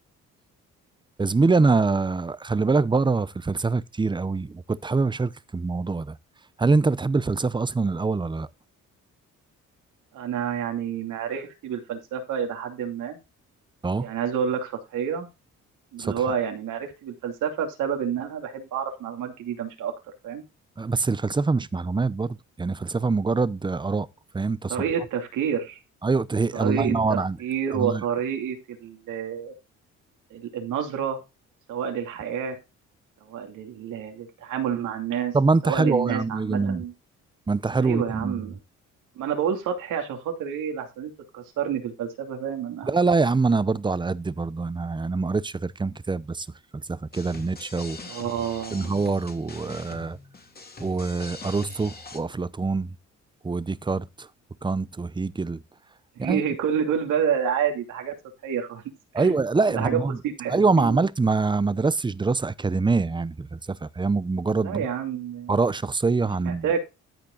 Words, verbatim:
يا زميلي انا خلي بالك بقرا في الفلسفه كتير قوي، وكنت حابب اشاركك الموضوع ده. هل انت بتحب الفلسفه اصلا الاول ولا لا؟ أنا يعني معرفتي بالفلسفة إلى حد ما، اه. يعني عايز أقول لك سطحية. اللي هو سطحي. يعني معرفتي بالفلسفة بسبب إن أنا بحب أعرف معلومات جديدة مش أكتر، فاهم؟ بس الفلسفه مش معلومات برضو، يعني الفلسفه مجرد اراء، فاهم؟ تصورات. طريقة تفكير. ايوه، هي الله طريقة ينور عليك. تفكير الله. وطريقة ال- ال- النظرة، سواء للحياة، سواء لل- للتعامل مع طب الناس، ما انت سواء حلو اهو يا للناس عم وجه مني. عامة. ما انت حلو أيوة وجه يا مني. عم. ما أنا بقول سطحي عشان خاطر إيه، لحسن أنت تكسرني في الفلسفة، فاهم أنا؟ لا لا يا عم، انا برضو على قدي برضو، انا انا ما قريتش غير كام كتاب بس في الفلسفه كده، لنيتشه آه. وشوبنهاور و... وارسطو وافلاطون وديكارت وكانت وهيجل يعني. كل دول بقى عادي، ده حاجات سطحية خالص. ايوه، لا ده حاجات ما بسيطة ايوه، ما يعني. عملت ما ما درستش دراسه اكاديميه يعني في الفلسفه، فهي مج- لا مجرد يا عم، اراء شخصيه مش عن محتاج.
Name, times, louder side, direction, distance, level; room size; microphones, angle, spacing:
voice 1, 1.2-6.2 6.6-8.5 13.8-14.1 16.0-16.2 20.8-24.1 24.3-24.8 26.0-27.4 27.7-28.0 35.3-36.8 37.5-38.4 42.8-46.5 46.7-48.0 48.7-50.2 50.8-52.9 53.4-54.3 54.6-55.6 56.2-56.4 59.1-60.2 60.5-64.9 65.5-66.7, right 4 dB, 15° right, 0.6 m, -24 dB
voice 2, 10.1-13.2 14.0-15.3 15.9-19.9 20.2-20.4 24.7-25.8 26.5-29.5 30.3-31.2 31.7-32.6 33.2-35.4 35.6-36.9 37.8-38.6 39.2-42.9 48.1-48.9 56.2-58.1 58.4-58.8 59.2-59.4 59.7-61.0 64.6-65.5 66.4-66.8, right 8 dB, 85° right, 2.7 m, -29 dB
sound 1, 47.1-52.2, left 3 dB, 30° left, 2.7 m, -42 dB
13.5 x 5.1 x 3.9 m
cardioid pair, 90°, 30 cm